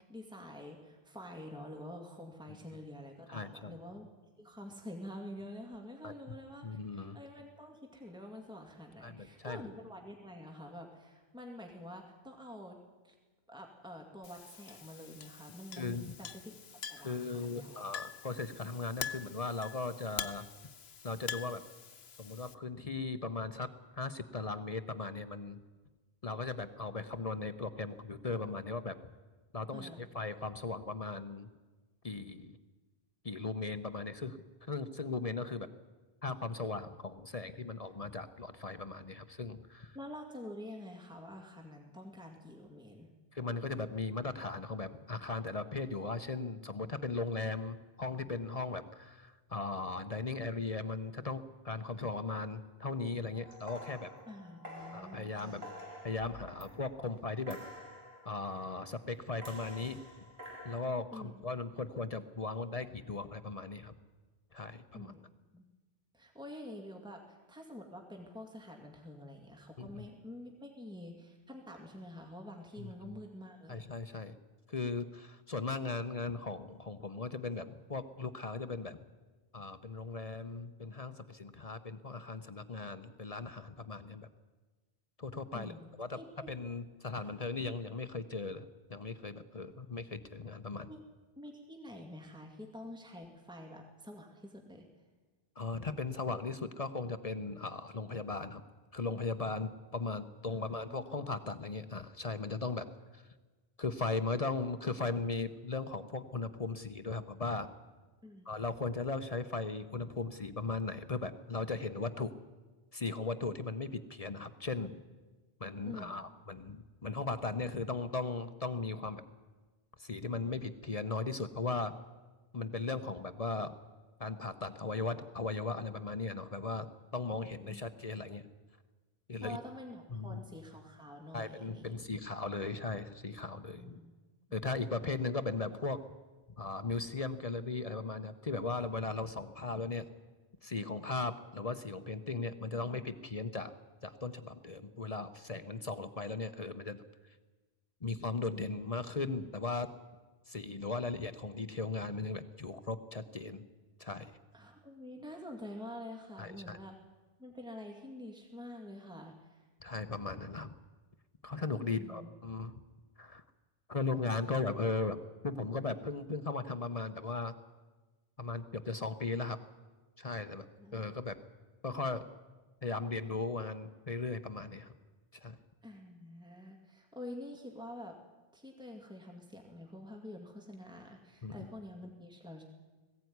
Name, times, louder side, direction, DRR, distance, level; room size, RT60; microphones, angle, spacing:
voice 1, 0.0-4.1 4.4-13.2 13.5-16.5 16.9-17.8 29.7-30.0 39.9-43.1 54.3-55.7 61.1-61.4 64.9-65.2 65.5-65.6 66.1-73.9 85.5-85.9 86.1-86.5 87.1-87.4 90.9-91.0 91.4-94.9 100.5-101.1 108.2-108.5 115.8-116.3 127.6-127.8 129.4-132.1 133.8-134.1 142.7-143.3 154.5-157.0 157.4-159.7 161.8-162.3 170.8-171.0 175.8-178.2 178.5-182.6, left 1 dB, 5° right, 2 dB, 2.2 m, -48 dB
voice 2, 3.3-3.8 6.0-6.1 6.6-7.2 9.0-9.6 15.8-16.1 17.0-20.5 21.0-21.6 22.2-25.6 26.2-29.0 29.5-31.5 32.0-32.6 33.2-35.7 36.2-40.0 43.3-54.1 54.9-55.6 56.0-57.6 58.2-60.0 60.6-63.9 64.5-65.1 69.8-70.0 72.8-73.2 73.7-74.4 74.7-79.0 79.5-84.3 85.2-85.7 86.0-86.2 86.5-90.9 95.6-98.6 98.9-103.2 103.8-107.7 108.5-112.3 112.9-114.9 115.6-119.2 120.0-121.9 122.5-123.7 124.2-126.9 127.1-128.4 129.3-129.6 130.1-130.4 131.3-134.0 134.5-136.0 136.6-140.1 140.6-143.7 144.0-147.0 148.0-149.9 150.5-153.6 154.0-154.3 156.4-156.8 159.8-160.7 161.4-162.7 163.2-163.4 163.9-167.5 168.4-169.6 170.2-170.7 170.9-171.4 171.8-172.2 172.8-174.9 175.4-175.6 181.4-181.7, left 3 dB, 40° left, 10 dB, 0.9 m, -37 dB
Chink clink, 14.2-22.5, left 7 dB, 80° left, 1.2 m, -45 dB
sound 1, 53.4-57.1 57.4-58.9 59.4-60.8, equal, 80° right, 3.8 m, -49 dB
20.5 x 16.0 x 9.5 m, 1.3 s
omnidirectional pair, 1.0 m